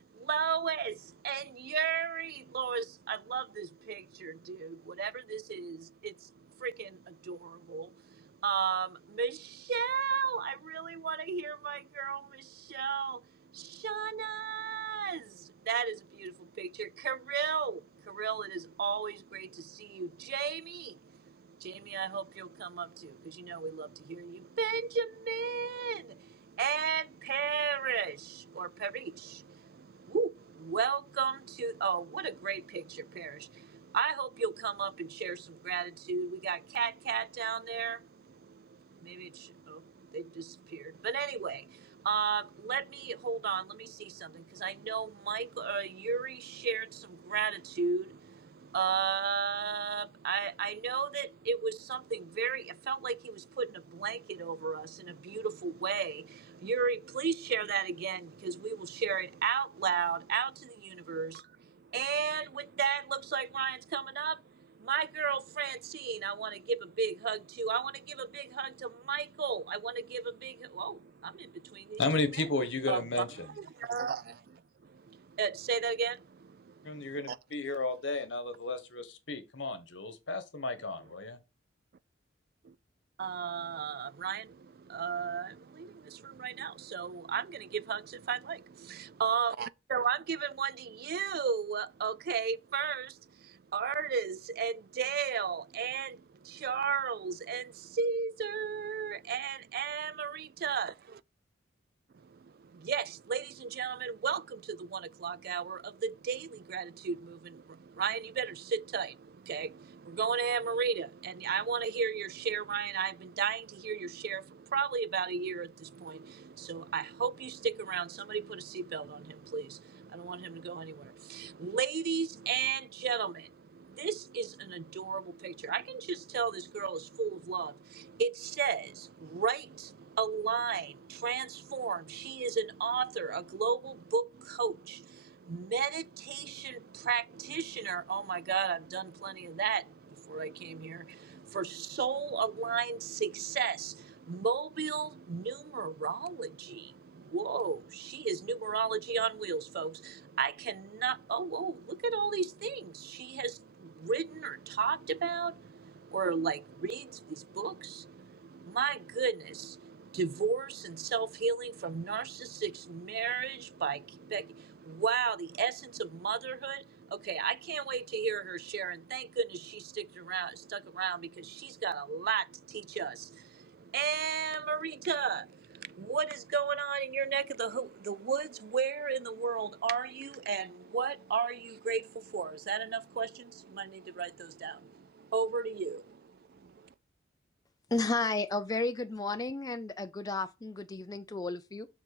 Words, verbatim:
Lois and Yuri. Lois, I love this picture, dude. Whatever this is, it's freaking adorable. Um, Michelle, I really want to hear my girl Michelle. Shauna's. That is a beautiful picture. Kirill. Kirill, it is always great to see you. Jamie. Jamie, I hope you'll come up too, because you know we love to hear you. Benjamin and Parrish, or Parish. Woo. Welcome to, oh, what a great picture, Parrish. I hope you'll come up and share some gratitude. We got Cat Cat down there. Maybe it should, oh, they've disappeared. But anyway, uh, let me, hold on, let me see something, because I know Mike, uh, Yuri shared some gratitude. Uh, I I know that it was something very, it felt like he was putting a blanket over us in a beautiful way. Yuri, please share that again, because we will share it out loud, out to the universe. And with that, looks like Ryan's coming up. My girl Francine, I want to give a big hug to. I want to give a big hug to Michael. I want to give a big, oh, I'm in between these How two many men. people are you going to Uh, mention? uh, say that again. You're going to be here all day and not let the rest of us speak. Come on, Jules. Pass the mic on, will you? Uh, Ryan, uh, I'm leaving this room right now, so I'm going to give hugs if I'd like. Um, so I'm giving one to you, okay, first, Artis and Dale and Charles and Caesar and Amarita. Yes, ladies and gentlemen, welcome to the one o'clock hour of the Daily Gratitude Movement. Ryan, you better sit tight, okay? We're going to Amarita, and I want to hear your share, Ryan. I've been dying to hear your share for probably about a year at this point, so I hope you stick around. Somebody put a seatbelt on him, please. I don't want him to go anywhere. Ladies and gentlemen, this is an adorable picture. I can just tell this girl is full of love. It says, right align, transform. She is an author, a global book coach, meditation practitioner. Oh my God, I've done plenty of that before I came here. For soul aligned success, mobile numerology. Whoa, she is numerology on wheels, folks. I cannot, oh, whoa, look at all these things she has written or talked about or like reads these books. My goodness. Divorce and Self-Healing from Narcissistic Marriage by Becky. Wow, the essence of motherhood. Okay, I can't wait to hear her share, and thank goodness she stuck around, stuck around because she's got a lot to teach us. And Marita, what is going on in your neck of the ho- the woods? Where in the world are you, and what are you grateful for? Is that enough questions? You might need to write those down. Over to you. Hi, a very good morning and a good afternoon, good evening to all of you.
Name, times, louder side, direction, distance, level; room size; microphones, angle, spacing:
voice 1, 0.1-13.2 13.5-72.0 72.3-72.4 72.9-73.3 73.6-77.4 82.6-82.7 83.2-100.9 102.2-186.9, right 6 dB, 50° right, 0.4 m, -34 dB
voice 2, 72.0-73.3 76.8-81.4, left 2 dB, 70° left, 1.3 m, -33 dB
voice 3, 187.9-191.9, left 3 dB, 20° left, 0.4 m, -33 dB
7.3 x 3.8 x 6.5 m
head